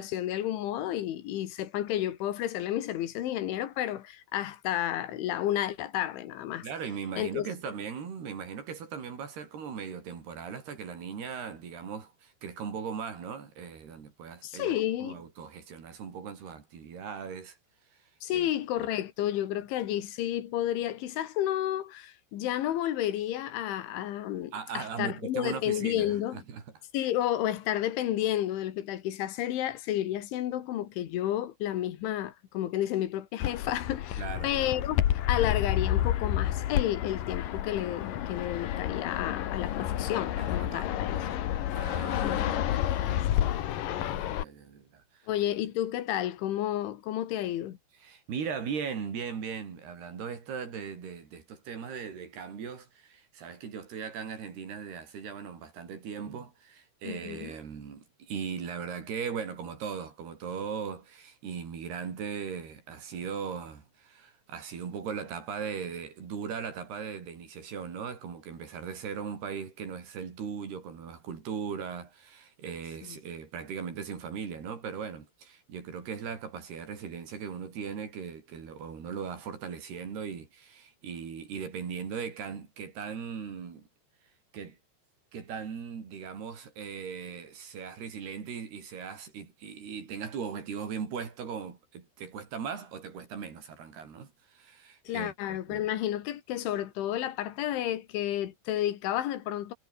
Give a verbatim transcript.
de algún modo y, y sepan que yo puedo ofrecerle mis servicios de ingeniero, pero hasta la una de la tarde nada más. Claro, y me imagino que Entonces, también, me imagino que eso también va a ser como medio temporal hasta que la niña, digamos, crezca un poco más, ¿no? Eh, donde pueda ella como sí. autogestionarse un poco en sus actividades. Eh, Sí, correcto. Yo creo que allí sí podría, quizás no, ya no volvería a, a- a, a a, a estar meterte como en una oficina. dependiendo, sí, o, o estar dependiendo del hospital. Quizás sería, seguiría siendo como que yo la misma, como quien dice, mi propia jefa, Claro, claro. pero alargaría un poco más el, el tiempo que le, que le dedicaría a, a la profesión como tal. Mm. Ya, ya, ya. Oye, ¿y tú qué tal? ¿Cómo, cómo te ha ido? Mira, bien, bien, bien. Hablando esta de, de- de estos temas de, de cambios, sabes que yo estoy acá en Argentina desde hace ya, bueno, bastante tiempo. Ujú. eh, y la verdad que, bueno, como todos, como todo inmigrante, ha sido, ha sido un poco la etapa de, de- dura, la etapa de, de iniciación, ¿no? Es como que empezar de cero en un país que no es el tuyo, con nuevas culturas, eh, s- Sí. eh, prácticamente sin familia, ¿no? Pero bueno. Yo creo que es la capacidad de resiliencia que uno tiene, que, que lo- uno lo va fortaleciendo y, y, y dependiendo de can- qué tan, qué, qué tan, digamos, eh, seas resiliente y, y seas y, y- y tengas tus objetivos bien puestos, como eh, te cuesta más o te cuesta menos arrancar, ¿no? Eh, Claro, pero imagino que, que sobre todo la parte de que te dedicabas de pronto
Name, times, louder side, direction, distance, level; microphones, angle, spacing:
voice 1, 0.0-6.7 7.2-7.5 14.4-15.2 18.2-26.4 26.9-35.0 35.3-41.2 42.0-42.6 43.4-43.5 44.1-44.2 45.3-47.8 57.0-57.5 73.1-73.2 95.1-99.7, left 12 dB, 90° left, 4.3 m, -31 dB
voice 2, 6.6-17.6 18.3-18.5 18.8-18.9 24.5-26.6 34.2-34.5 40.4-41.5 41.7-43.6 44.0-45.2 48.0-83.9 84.5-84.8 85.3-95.8, right 6 dB, 60° right, 6.0 m, -39 dB
Fixed-wing aircraft airplane, 33.4-44.4, left 12 dB, 60° left, 2.6 m, -30 dB
omnidirectional pair, 5.3 m